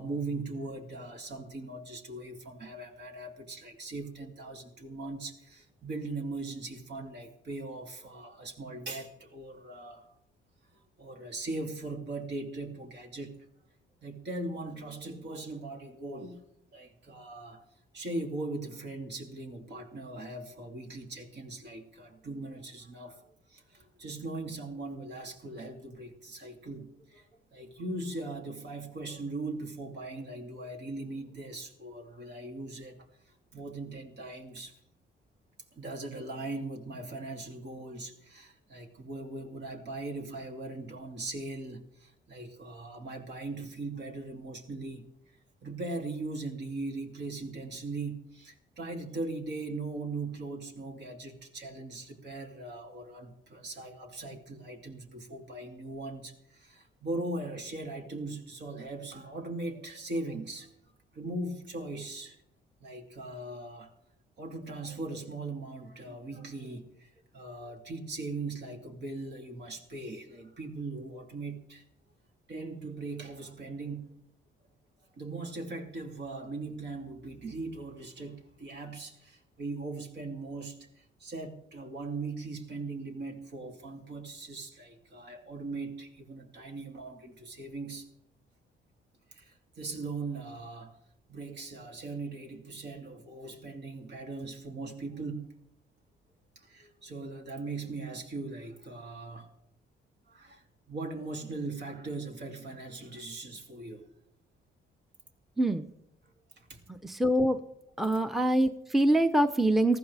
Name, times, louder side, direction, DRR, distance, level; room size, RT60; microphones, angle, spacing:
voice 1, 0.0-10.1 11.0-13.4 14.0-16.4 16.7-17.6 17.9-23.2 23.5-27.3 27.5-33.0 33.5-34.7 35.7-45.1 45.6-60.7 61.1-62.4 62.8-63.9 64.4-71.8 72.5-74.1 75.1-88.1 89.3-91.0 91.3-95.6 96.5-99.5 100.3-100.6 100.9-104.1 106.6-106.8, right 2 dB, 60° right, 3 dB, 3.0 m, -39 dB
voice 2, 106.9-107.6 108.0-110.0, right 1 dB, ahead, 9 dB, 0.8 m, -25 dB
19.0 x 14.5 x 3.5 m, 0.75 s
cardioid pair, 90°, 20 cm